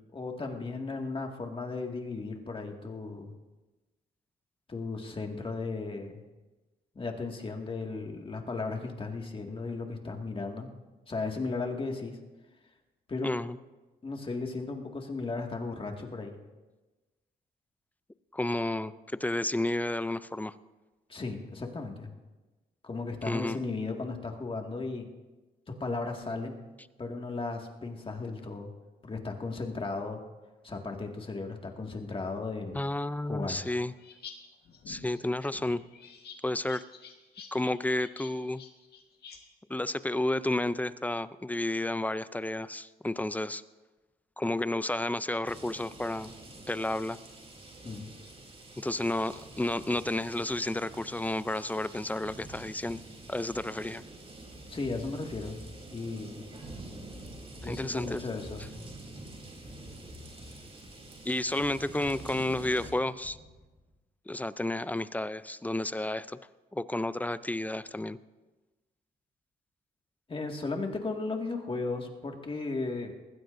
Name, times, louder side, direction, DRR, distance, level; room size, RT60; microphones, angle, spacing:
voice 1, 0.1-3.3 4.7-6.2 7.0-10.7 11.1-12.2 13.1-13.4 14.0-16.4 21.1-22.1 22.8-25.1 25.7-26.6 27.0-28.7 29.0-30.2 30.6-32.8 33.3-33.7 47.8-48.1 54.7-55.6 55.9-56.4 57.6-58.7 70.3-73.1, left 3 dB, 30° left, 2 dB, 2.0 m, -35 dB
voice 2, 13.2-13.6 18.3-20.5 23.2-23.6 32.7-33.9 34.9-35.8 36.4-36.8 37.5-38.6 39.7-43.6 44.4-46.3 46.7-47.2 48.8-53.0 53.3-54.0 57.6-58.2 61.2-63.4 64.3-66.4 66.7-68.2, left 1 dB, 10° left, 15 dB, 0.5 m, -31 dB
sound 1, 32.6-34.3 34.6-39.4, left 7 dB, 75° left, 1.7 m, -50 dB
sound 2, 45.5-62.9, right 2 dB, 35° right, 3.5 m, -47 dB
sound 3, 54.4-64.0, equal, 20° right, 5.8 m, -51 dB
20.5 x 15.5 x 2.6 m, 1.2 s
cardioid pair, 75°, 17 cm